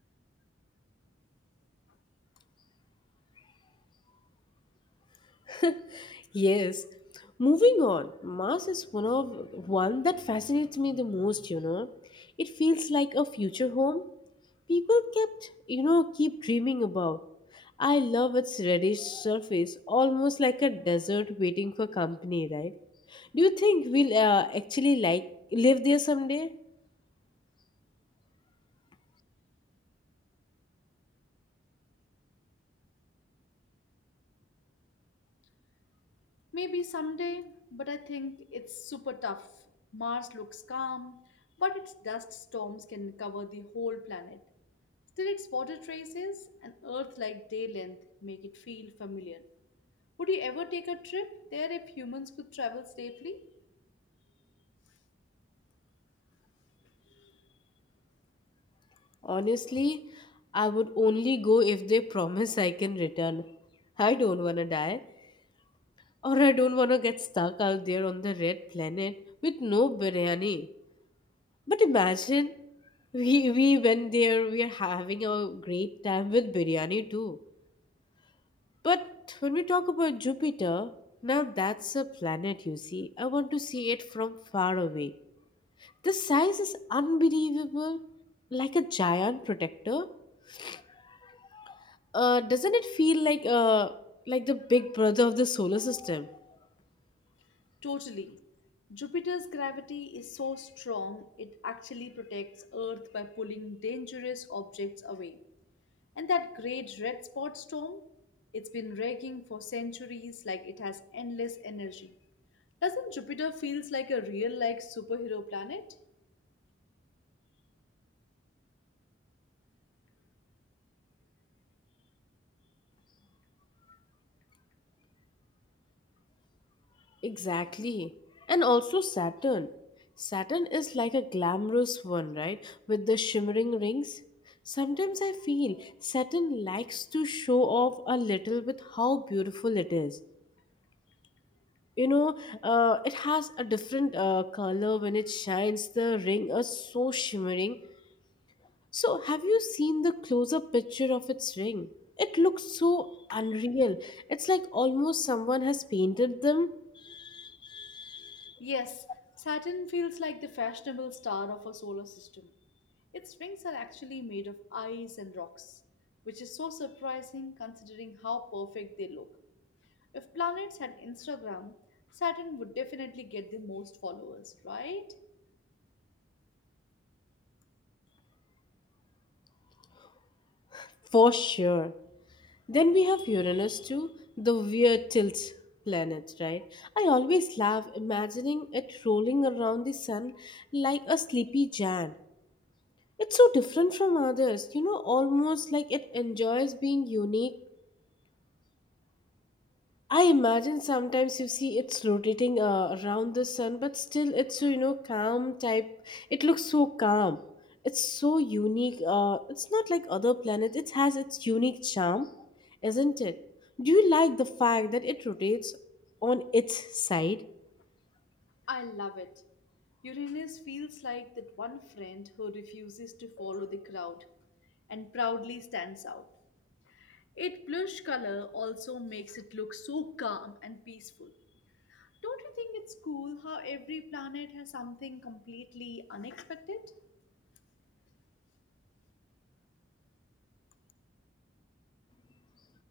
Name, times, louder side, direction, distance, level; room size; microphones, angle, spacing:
voice 1, 5.5-6.8 7.4-11.9 12.1-14.0 14.7-15.3 15.7-17.2 17.8-22.7 23.1-25.3 25.5-26.5 59.2-60.2 60.5-63.4 64.0-65.0 66.2-69.2 69.4-70.7 71.7-72.5 73.1-77.4 78.8-80.9 81.2-85.1 86.0-88.0 88.5-90.1 90.5-90.8 91.5-91.8 92.1-93.9 94.3-96.3 127.2-128.1 128.5-129.7 130.2-134.2 134.7-140.2 142.0-147.8 148.9-151.9 152.2-156.7 157.0-158.5 180.7-180.9 181.1-181.9 182.7-184.1 184.4-185.5 185.9-192.1 193.2-197.5 200.1-207.4 207.8-212.3 212.8-213.3 213.8-215.7 216.2-217.4, left 3 dB, 25° left, 0.4 m, -27 dB
voice 2, 36.5-39.5 39.9-41.2 41.6-44.4 45.2-48.0 48.2-49.4 50.2-53.4 97.8-98.4 98.9-105.4 106.2-108.0 108.5-112.1 112.8-115.8 158.6-159.0 159.4-162.5 163.1-165.7 166.3-169.3 170.1-171.7 172.2-175.1 218.7-219.3 220.0-224.2 224.9-226.2 227.1-231.3 232.2-236.9, left 5 dB, 85° left, 0.6 m, -36 dB
13.0 x 13.0 x 3.7 m
head